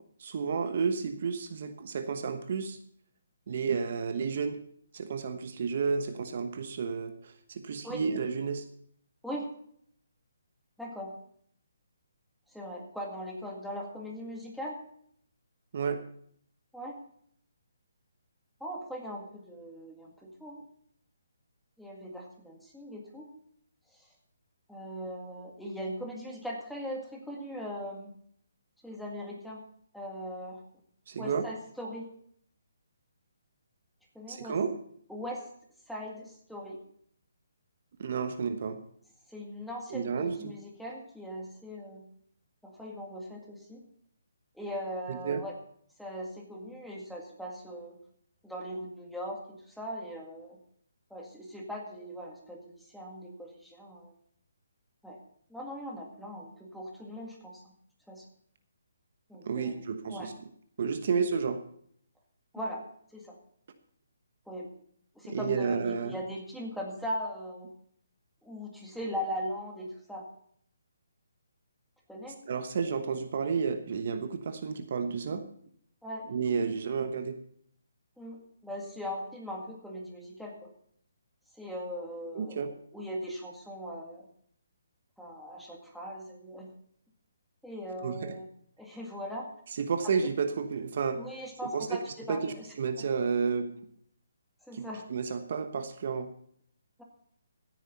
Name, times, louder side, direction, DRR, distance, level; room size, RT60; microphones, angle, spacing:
voice 1, 0.2-2.8 3.5-4.6 4.9-8.6 15.7-16.0 31.1-31.4 34.3-34.7 38.0-38.8 39.9-40.5 45.1-45.4 59.4-60.3 60.8-61.6 65.3-66.1 72.5-75.5 76.3-77.4 82.3-82.7 88.0-88.3 89.8-91.2 91.7-92.0 92.3-93.7 94.7-94.8 95.1-96.3, right 5 dB, 50° right, 8 dB, 1.1 m, -31 dB
voice 2, 10.8-11.2 12.5-14.8 16.7-17.0 18.6-20.6 21.8-23.3 23.9-24.1 24.7-28.1 28.8-29.7 29.9-30.6 31.2-32.1 34.1-34.6 35.1-35.4 35.9-36.8 39.3-42.1 42.6-43.8 44.5-45.6 46.0-48.0 48.4-50.6 51.1-54.1 55.0-55.2 55.5-57.7 58.1-58.3 59.3-60.3 62.5-62.9 63.1-63.4 64.5-64.7 65.2-67.7 68.4-70.3 72.1-72.4 76.0-76.3 78.2-80.7 81.5-84.3 85.2-86.7 87.6-88.5 88.8-89.5 90.0-90.1 91.1-92.6 94.6-95.1 97.0-97.1, equal, ahead, -2 dB, 1.9 m, -40 dB
15.5 x 9.2 x 4.2 m, 0.64 s
hypercardioid pair, 160°, 0 cm